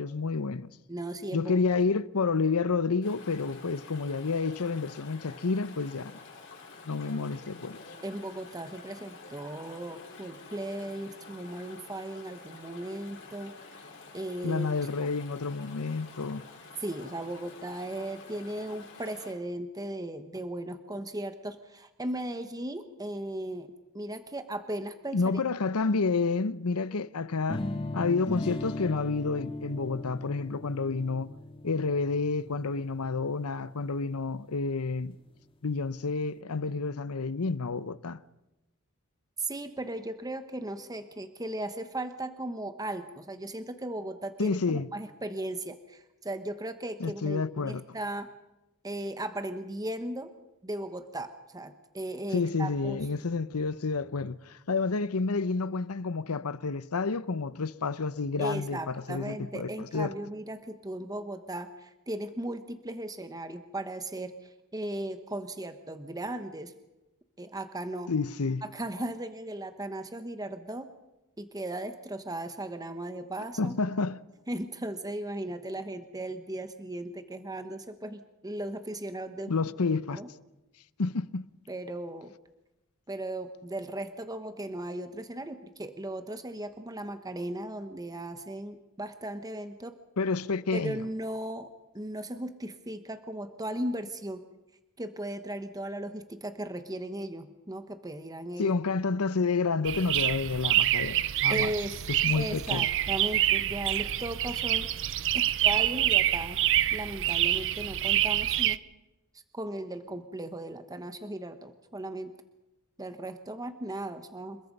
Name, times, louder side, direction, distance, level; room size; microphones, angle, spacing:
voice 1, 0.0-0.7 1.3-6.2 6.8-7.8 14.4-16.4 25.1-27.6 27.9-31.3 31.6-35.1 35.6-38.2 44.4-44.9 47.0-47.8 52.3-60.1 68.1-68.6 73.6-74.2 79.5-80.2 81.0-81.5 90.2-91.0 98.6-101.7 102.1-102.8, left 4 dB, 90° left, 0.8 m, -29 dB
voice 2, 0.9-1.6 8.0-14.7 15.0-15.1 16.8-25.4 39.4-48.3 48.8-50.3 50.6-53.0 58.4-66.7 67.4-68.1 68.6-70.9 71.4-73.8 74.5-79.5 80.1-80.3 81.7-82.3 83.1-90.0 90.7-91.7 91.9-94.4 95.0-98.7 101.5-104.9 105.3-106.6 106.9-108.8 109.3-112.3 113.0-114.6, right 1 dB, 15° right, 1.2 m, -37 dB
Chatter / Stream, 3.0-19.3, left 4 dB, 60° left, 6.2 m, -49 dB
sound 1, 27.5-33.4, left 2 dB, 25° left, 2.0 m, -38 dB
sound 2, 99.8-108.8, right 12 dB, 60° right, 0.7 m, -27 dB
28.0 x 21.5 x 5.4 m
head